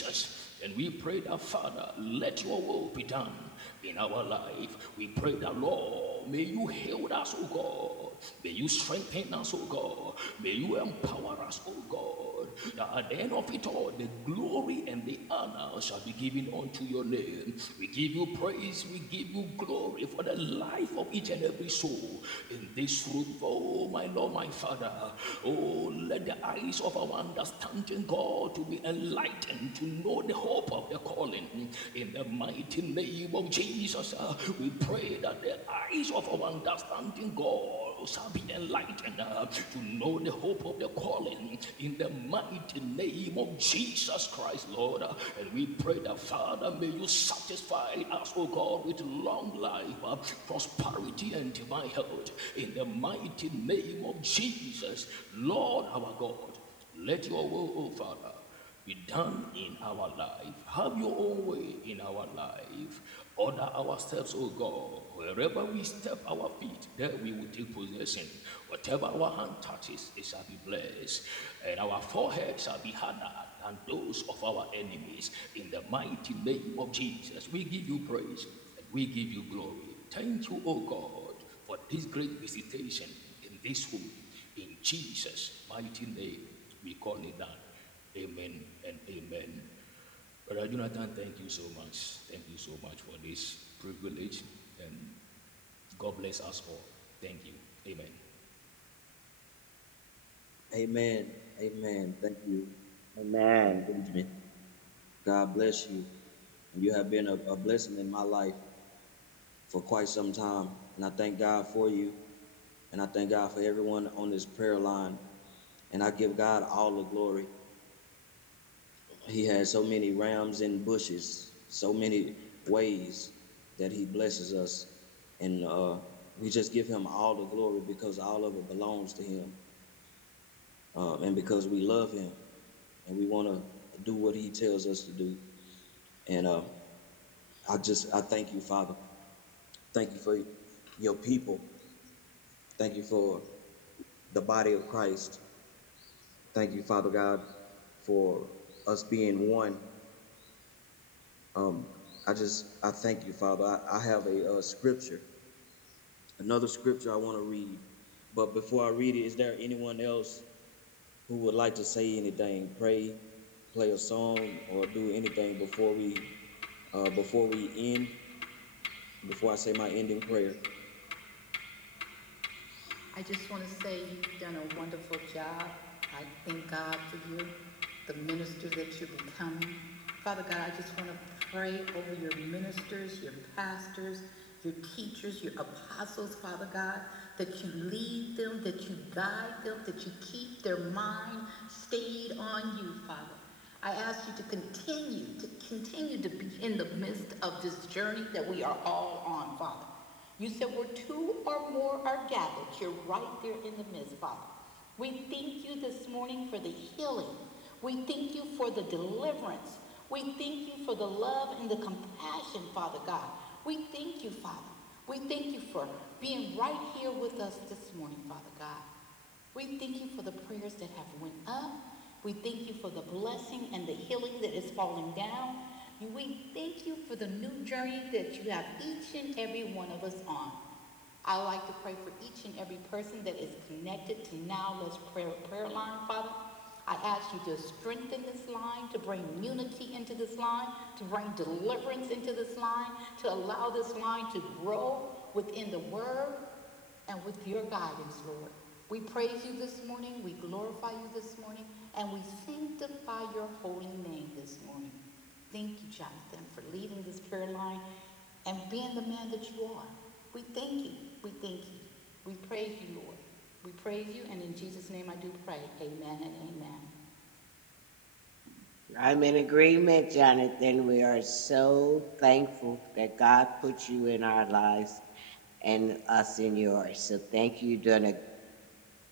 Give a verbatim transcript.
And we pray that, Father, let your will be done in our life. We pray that, Lord, may you heal us, O God. May you strengthen us, O God. May you empower us, O God. That at the end of it all, the glory and the honor shall be given unto your name. We give you praise, we give you glory for the life of each and every soul in this room. Oh, my Lord, my Father. Oh, let the eyes of our understanding, God, to be enlightened, to know the hope of the calling. In the mighty name of Jesus, uh, we pray that the eyes of our understanding, God, shall be enlightened uh, to know the hope of the calling in the mighty name of Jesus Christ, Lord. Uh, and we pray that, Father, may you satisfy us, O God, with long life, uh, prosperity, and divine health in the mighty name of Jesus, Lord our God. Let your will, O Father, be done in our life. Have your own way in our life. Order our steps, O God. Wherever we step our feet, there we will take possession. Whatever our hand touches, it shall be blessed. And our forehead shall be harder than those of our enemies. In the mighty name of Jesus, we give you praise and we give you glory. Thank you, O God, for this great visitation in this room. In Jesus' mighty name, we call it done. Amen and amen. Brother Jonathan, thank you so much. Thank you so much for this privilege, and God bless us all. Thank you. Amen. Amen. Amen. Thank you. Amen. Benjamin. God bless you. You have been a, a blessing in my life for quite some time, and I thank God for you, and I thank God for everyone on this prayer line, and I give God all the glory. He has so many rams in bushes, so many ways that he blesses us. And uh, we just give him all the glory because all of it belongs to him. Uh, and because we love him and we want to do what he tells us to do. And uh, I just, I thank you, Father. Thank you for your people. Thank you for the body of Christ. Thank you, Father God, for us being one. Um, I just, I thank you, Father. I, I have a uh, scripture, another scripture I want to read. But before I read it, is there anyone else who would like to say anything, pray, play a song, or do anything before we, uh, before we end, before I say my ending prayer? I just want to say you've done a wonderful job. I thank God for you, the minister that you're becoming. Father God, I just want to pray over your ministers, your pastors, your teachers, your apostles, Father God, that you lead them, that you guide them, that you keep their mind stayed on you, Father. I ask you to continue, to continue to be in the midst of this journey that we are all on, Father. You said where two or more are gathered, you're right there in the midst, Father. We thank you this morning for the healing. We thank you for the deliverance. We thank you for the love and the compassion, Father God. We thank you, Father. We thank you for being right here with us this morning, Father God. We thank you for the prayers that have went up. We thank you for the blessing and the healing that is falling down. And we thank you for the new journey that you have each and every one of us on. I would like to pray for each and every person that is connected to Now Let's Pray prayer line, Father. I ask you to strengthen this line, to bring unity into this line, to bring deliverance into this line, to allow this line to grow within the word and with your guidance, Lord. We praise you this morning, we glorify you this morning, and we sanctify your holy name this morning. Thank you, Jonathan, for leading this prayer line and being the man that you are. We thank you. We thank you. We praise you, Lord. We praise you, and in Jesus' name I do pray. Amen and amen. I'm in agreement, Jonathan. We are so thankful that God put you in our lives and us in yours. So thank you. You've done a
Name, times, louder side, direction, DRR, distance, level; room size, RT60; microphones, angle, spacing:
voice 1, 0.0-56.5 56.9-78.5 78.8-81.3 81.7-86.4 86.8-87.9 88.1-90.2 90.5-94.5 94.8-95.1 95.9-96.9 97.2-97.6 97.8-98.2, right 2 dB, 25° right, 7 dB, 0.7 m, -36 dB
voice 2, 100.7-102.7 103.6-104.3 105.3-106.1 106.7-108.6 109.7-112.1 112.9-115.2 115.9-117.5 119.1-122.3 122.6-123.3 123.8-124.8 125.4-126.0 126.4-129.5 130.9-132.4 133.1-135.4 136.3-136.7 137.6-139.0 139.9-140.5 141.0-141.7 142.8-143.4 144.3-145.3 146.5-147.5 148.1-148.5 148.9-149.8 151.5-151.9 152.1-155.2 156.4-157.8 158.3-160.4 161.3-163.1 163.7-166.2 166.9-168.1 169.2-170.6 172.7-173.2, left 7 dB, 65° left, 14 dB, 0.3 m, -31 dB
voice 3, 103.2-103.9 268.9-274.9 275.2-275.3 275.6-278.2, right 7 dB, 85° right, 16 dB, 0.3 m, -26 dB
sound 1, 164.1-182.9, left 5 dB, 25° left, 0.8 m, -45 dB
voice 4, 173.1-175.7 176.1-177.5 178.1-179.8 180.2-199.8 200.4-204.5 205.0-218.8 219.5-221.7 222.2-230.5 231.2-236.4 236.9-246.4 247.1-248.5 248.9-251.7 251.9-255.0 255.5-258.1 258.4-259.9 260.3-261.8 262.2-263.2 263.6-266.9, left 1 dB, 5° left, 3 dB, 1.3 m, -39 dB
15.0 x 10.5 x 8.7 m, 2.4 s
head